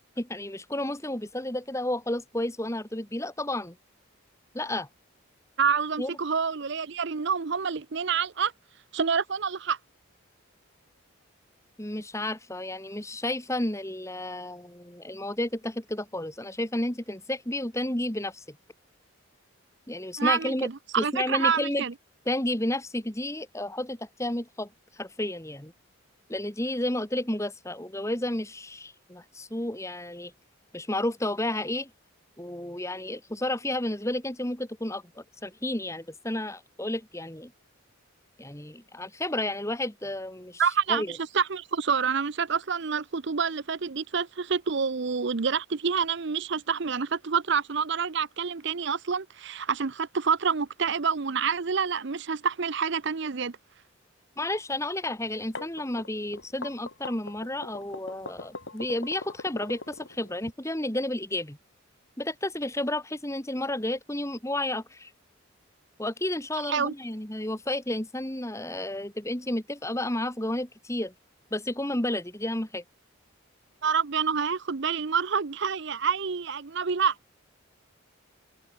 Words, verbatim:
يعني مش كونه مسلم وبيصلي ده كده هو خلاص كويس وانا هرتبط بيه، لا طبعا. لا. عاوزه هو امسكه هو والوليه دي ارنهم هما الاتنين علقه عشان يعرفوا ان الله حق. مش عارفة يعني، مش شايفة ان ال- المواضيع تتاخد كده خالص. انا شايفة ان انت تنسحبي وتنجي بنفسك. يعني واسمعي هعمل كلمة، كده على واسمعي فكره، مني هعمل كلمة كده. تنجي بنفسك دي، آه، حطي تحتها مية خط حرفيا يعني. لان دي زي ما قلت لك مجازفة وجوازة مش محسوب يعني، مش معروف توابعها ايه. ويعني الخسارة فيها بالنسبة لك انت ممكن تكون اكبر، سامحيني يعني، بس انا بقولك يعني، يعني عن خبرة يعني الواحد آه، مش لا مش صغير. هستحمل خساره، انا من ساعه اصلا ما الخطوبه اللي فاتت دي اتفسخت و- واتجرحت فيها، انا مش هستحمل. انا خدت فتره عشان اقدر ارجع اتكلم تاني اصلا، عشان خدت فتره مكتئبه ومنعزله. لا مش هستحمل حاجه تانية زياده. معلش انا اقولك على حاجة، الانسان لما بيتصدم اكتر من مرة او آه، بي- بياخد خبرة، بيكتسب خبرة يعني، خديها من الجانب الايجابي. بتكتسبي خبرة بحيث ان انت المرة الجاية تكوني واعية اكتر. واكيد ان شاء الله هحاول. ربنا يعني هيوفقك لانسان آه، تبقي انت متفقة بقى معاه في جوانب كتير، بس يكون من بلدك، دي اهم حاجة. يا رب، انا هاخد بالي المره الجايه اي اجنبي لا.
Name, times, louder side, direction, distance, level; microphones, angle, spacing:
voice 1, 0.2-3.8 4.5-4.9 6.0-6.1 11.8-18.6 19.9-20.7 21.0-21.8 22.3-25.7 26.3-30.3 30.7-31.9 32.4-37.5 38.4-40.6 40.9-41.2 54.4-61.6 62.2-65.1 66.0-71.1 71.5-72.8, left 1 dB, 15° left, 1.9 m, -31 dB
voice 2, 5.6-8.5 8.9-9.8 20.2-21.9 40.6-53.6 66.7-66.9 73.8-77.2, right 6 dB, 55° right, 0.6 m, -27 dB
sound 1, 55.3-60.5, left 2 dB, 60° left, 3.6 m, -41 dB
head